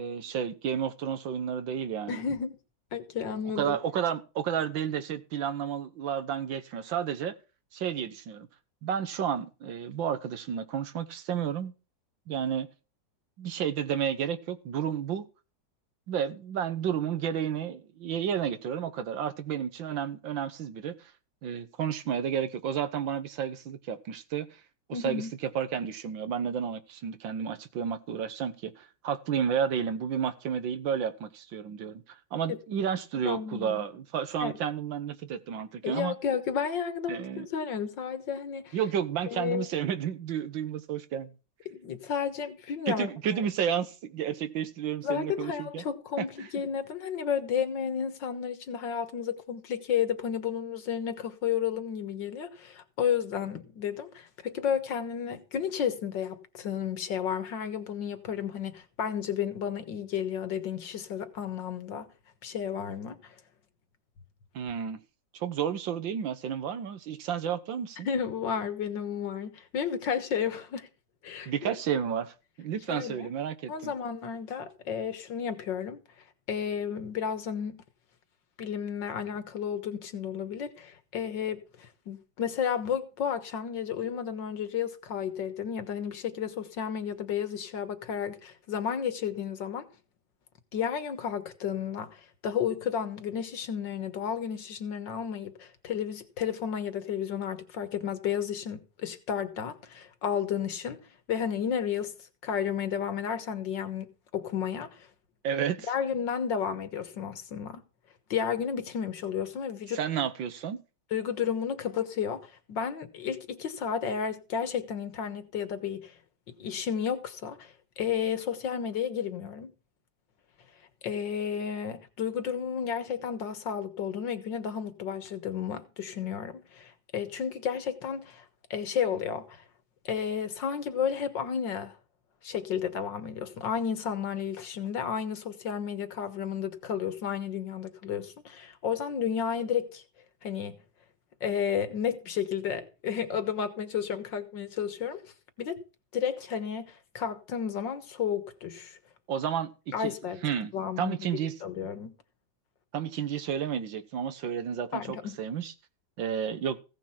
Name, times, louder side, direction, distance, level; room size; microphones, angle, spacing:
voice 1, 0.0-2.2 3.6-7.4 7.7-8.5 8.8-11.7 12.3-12.7 13.4-15.3 16.1-21.1 21.4-24.5 24.9-25.3 25.6-36.2 37.1-37.5 38.7-41.3 42.9-45.8 46.2-46.5 64.5-65.0 65.3-68.1 71.5-73.9 105.4-105.9 109.9-110.8 149.3-150.1 150.4-150.7 151.0-151.5 152.9-155.7 156.2-156.8, right 8 dB, 85° right, 1.8 m, -31 dB
voice 2, 2.1-2.6 2.9-3.8 24.9-25.3 32.5-32.6 33.2-33.8 34.4-34.5 35.8-38.8 39.3-39.7 41.7-43.1 43.3-43.4 45.0-62.1 62.4-63.3 68.1-70.9 71.2-72.0 72.9-73.3 73.7-76.0 76.5-77.8 78.6-89.9 90.7-101.0 101.3-102.1 102.4-105.1 105.9-107.8 108.3-110.0 111.1-116.1 116.6-119.7 121.0-128.4 128.7-129.6 130.1-132.0 132.4-140.0 140.4-140.8 141.4-145.3 145.6-145.8 146.1-149.0 149.9-150.4 150.7-151.3 151.6-152.1 154.9-155.4, left 7 dB, 75° left, 2.1 m, -32 dB
16.0 x 6.1 x 5.8 m
omnidirectional pair, 2.0 m